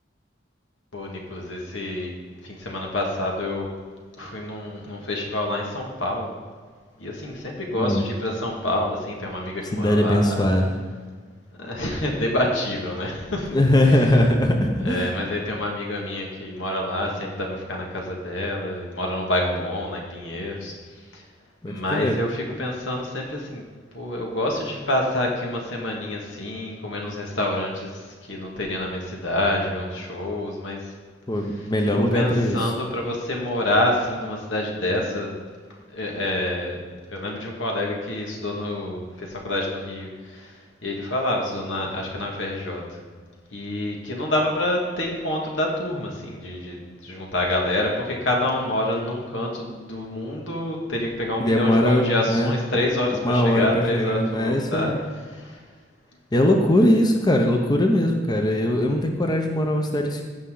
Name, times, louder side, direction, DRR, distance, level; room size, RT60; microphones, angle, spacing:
voice 1, 0.9-2.1 2.4-3.7 4.2-6.3 7.0-10.4 11.6-13.6 14.8-20.7 21.1-21.2 21.7-23.6 23.9-30.8 32.1-35.3 35.9-36.8 37.1-40.5 40.8-42.8 43.5-54.9 55.3-55.6, left 1 dB, 90° left, 0 dB, 2.1 m, -27 dB
voice 2, 7.7-8.0 9.7-10.7 13.5-15.1 21.6-22.2 31.3-32.7 51.4-52.5 53.1-55.0 56.3-60.2, left 1 dB, 20° left, 3 dB, 0.8 m, -21 dB
16.0 x 5.6 x 4.0 m, 1.5 s
head